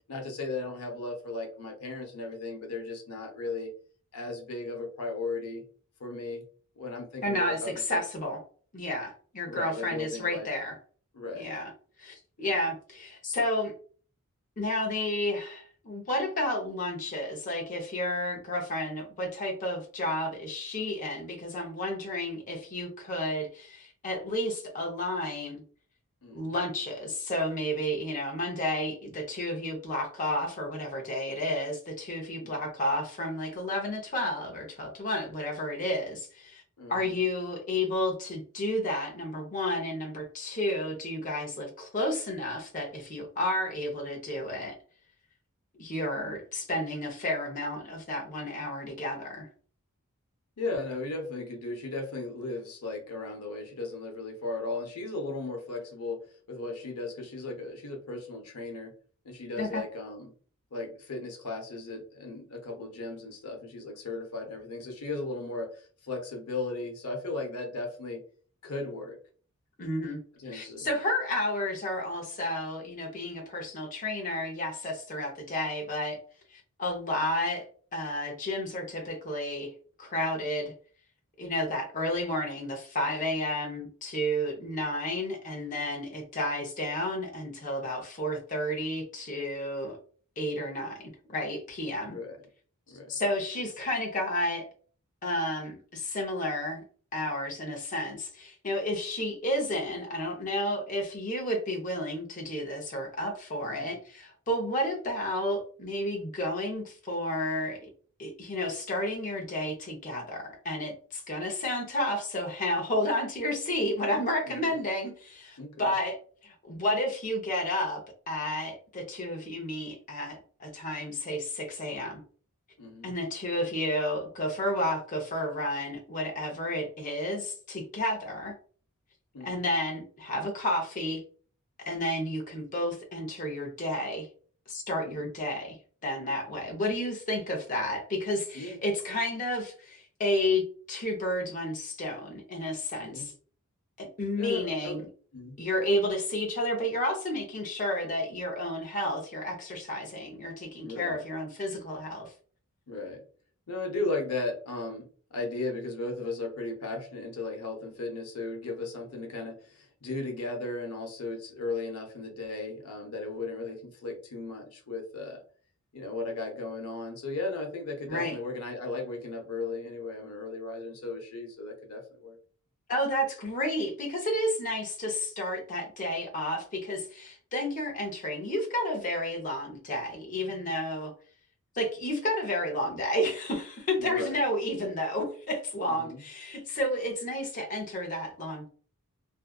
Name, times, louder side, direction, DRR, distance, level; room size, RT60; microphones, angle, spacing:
voice 1, 0.1-3.7 4.1-5.6 6.0-6.4 6.8-8.0 9.5-10.5 11.1-11.5 26.2-26.5 32.4-32.6 36.8-37.1 50.6-56.2 56.5-58.9 59.2-60.3 60.7-68.2 68.6-69.2 70.3-70.9 92.1-92.4 92.9-93.1 103.6-103.9 114.5-114.7 115.6-115.9 122.8-123.1 129.3-129.6 135.0-135.2 138.5-138.8 143.0-143.3 144.4-145.0 145.3-145.6 150.8-151.2 152.9-153.2 153.7-165.4 165.9-172.4 180.4-180.7 184.0-184.4 185.9-186.2, left 3 dB, 85° left, 3 dB, 0.7 m, -36 dB
voice 2, 7.2-7.6 7.9-8.4 8.7-10.7 11.3-11.7 12.0-13.7 14.6-25.6 26.3-36.6 36.9-44.7 45.7-49.5 59.6-59.8 69.8-70.2 70.5-76.2 76.5-77.6 77.9-79.7 80.0-80.7 81.4-90.0 90.4-91.0 91.3-92.2 93.1-94.6 95.2-96.8 97.1-107.9 108.2-116.2 116.4-122.2 123.0-128.5 129.4-131.2 131.9-134.3 134.7-135.8 136.0-143.3 144.0-145.0 145.6-152.3 168.1-168.3 172.9-181.1 181.7-188.7, left 1 dB, 35° left, 0 dB, 0.7 m, -31 dB
2.6 x 2.3 x 2.2 m, 0.42 s
head